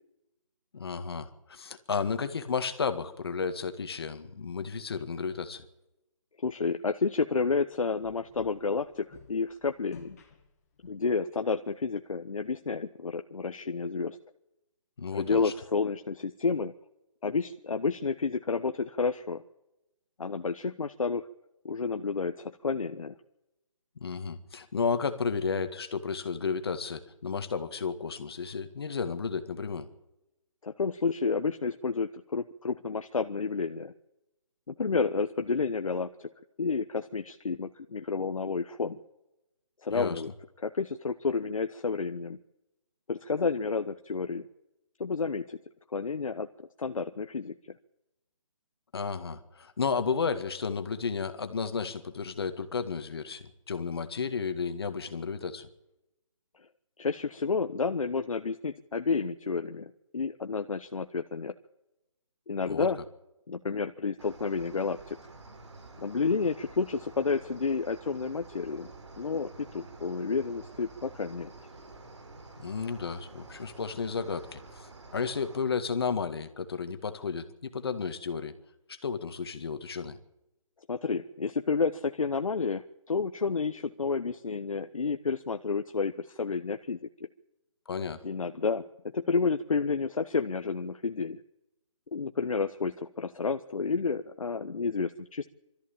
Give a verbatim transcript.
Ага. А на каких масштабах проявляются отличия модифицированной гравитации? Слушай, отличие проявляется на масштабах галактик и их скоплений, где стандартная физика не объясняет вра- вращение звезд. В Ну, вот оно пределах что. Солнечной системы обыч- обычная физика работает хорошо, а на больших масштабах уже наблюдается отклонение. Мгм. Ну, а как проверяет, что происходит с гравитацией на масштабах всего космоса, если нельзя наблюдать напрямую? В таком случае обычно используют кру- крупномасштабные явления, например, распределение галактик и космический мик- микроволновой фон. Ясно. Сравнивают, как эти структуры меняются со временем, предсказаниями разных теорий, чтобы заметить отклонения от стандартной физики. Ага. Ну, а бывает ли, что наблюдения однозначно подтверждают только одну из версий? Темную материю или необычную гравитацию? Чаще всего данные можно объяснить обеими теориями, и однозначного ответа нет. Вот Иногда, как. например, при столкновении галактик, наблюдение чуть лучше совпадает с идеей о темной материи, но и тут полной уверенности пока нет. Ну да, в общем, сплошные загадки. А если появляются аномалии, которые не подходят ни под одну из теорий, что в этом случае делают ученые? Смотри, если появляются такие аномалии, то ученые ищут новые объяснения и пересматривают свои представления о физике. Понятно. Иногда это приводит к появлению совсем неожиданных идей, ну, например, о свойствах пространства или о неизвестных частицах.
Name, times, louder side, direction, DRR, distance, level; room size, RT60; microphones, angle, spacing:
voice 1, 0.7-5.7 15.0-15.5 24.0-29.9 39.9-40.2 48.9-55.7 62.7-62.9 72.6-78.5 78.9-80.2 87.9-88.2, left 5 dB, 50° left, 10 dB, 1.9 m, -33 dB
voice 2, 6.4-10.2 10.8-14.2 15.1-16.7 17.2-19.4 20.2-21.3 21.6-23.2 30.6-33.9 34.7-36.3 36.6-39.0 39.8-40.3 40.6-42.4 43.1-44.5 45.0-45.6 45.9-46.5 46.8-47.8 57.0-61.5 62.5-63.0 63.5-65.2 66.0-71.5 80.9-87.0 88.2-88.9 89.1-91.4 92.1-95.5, left 4 dB, 90° left, 7 dB, 1.1 m, -30 dB
sound 1, 7.7-11.2, left 6 dB, 30° left, 2.6 m, -55 dB
Cricket, 64.2-75.6, right 3 dB, 60° right, 4.2 m, -49 dB
23.0 x 14.0 x 8.7 m, 0.94 s
hypercardioid pair, 175°, 17 cm